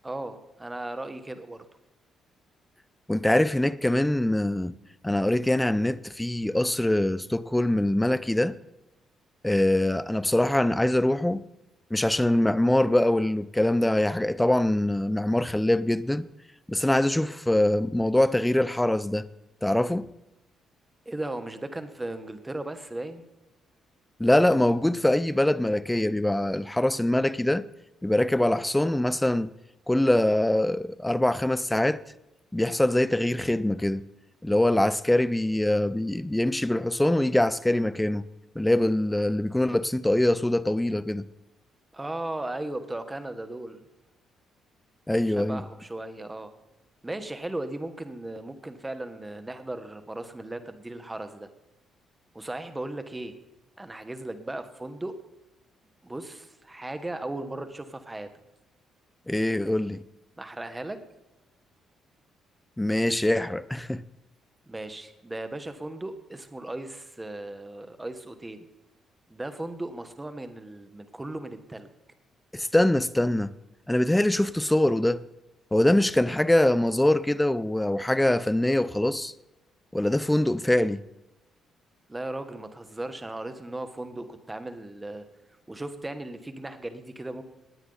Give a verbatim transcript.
اه انا رأيي كده برضه. وانت عارف هناك كمان، آه، انا قريت يعني على النت في قصر ستوكهولم الملكي ده. آه، انا بصراحة أنا عايز اروحه، مش عشان المعمار بقى والكلام ده، هي حاجة طبعا معمار خلاب جدا، بس انا عايز اشوف آه، موضوع تغيير الحرس ده، تعرفه؟ ايه ده، هو مش ده كان في انجلترا بس باين؟ لا لا، موجود في اي بلد ملكية، بيبقى الحرس الملكي ده بيبقى راكب على حصان، ومثلا كل آه، اربع خمس ساعات بيحصل زي تغيير خدمة كده، اللي هو العسكري بي آه، بي بيمشي بالحصان ويجي عسكري مكانه، اللي هي بال- اللي بيكونوا لابسين طاقية سودا طويلة كده. اه ايوه، بتوع كندا دول. ايوه ايوه. شبههم شوية اه. ماشي، حلوة دي، ممكن ممكن فعلا نحضر مراسم الله تبديل الحرس ده. وصحيح بقول لك ايه، انا حاجز لك بقى في فندق. بص، حاجة اول مرة تشوفها في حياتك. ايه قول لي. احرقها لك. ماشي احرق. ماشي، ده يا باشا فندق اسمه الايس آه، ايس اوتيل. ده فندق مصنوع من ال... من كله من التلج. استنى استنى، انا بيتهيألي شفت صوره ده. هو ده مش كان حاجة مزار كده و- او حاجة فنية وخلاص، ولا ده فندق فعلي؟ لا يا راجل ما تهزرش، انا قريت ان هو فندق، كنت عامل آه، وشفت يعني اللي فيه جناح جليدي كده،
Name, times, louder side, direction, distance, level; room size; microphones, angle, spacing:
voice 1, 0.0-1.6 21.0-23.2 41.9-43.9 45.3-46.5 47.0-51.5 52.3-53.3 53.8-55.1 56.0-58.3 60.4-61.0 64.7-68.7 69.3-71.9 82.1-85.3 85.7-87.4, right 2 dB, 15° right, 1.3 m, -36 dB
voice 2, 3.1-4.8 5.0-8.6 9.4-11.4 11.9-16.3 16.7-19.3 19.6-20.1 24.2-27.7 28.0-29.5 29.9-32.0 32.5-34.0 34.4-38.3 38.6-41.3 45.1-45.6 59.3-60.0 62.8-64.0 72.5-73.5 73.9-75.2 75.7-79.3 79.9-81.0, left 1 dB, 10° left, 0.5 m, -23 dB
18.5 x 9.2 x 4.0 m
cardioid pair, 90°, 0 cm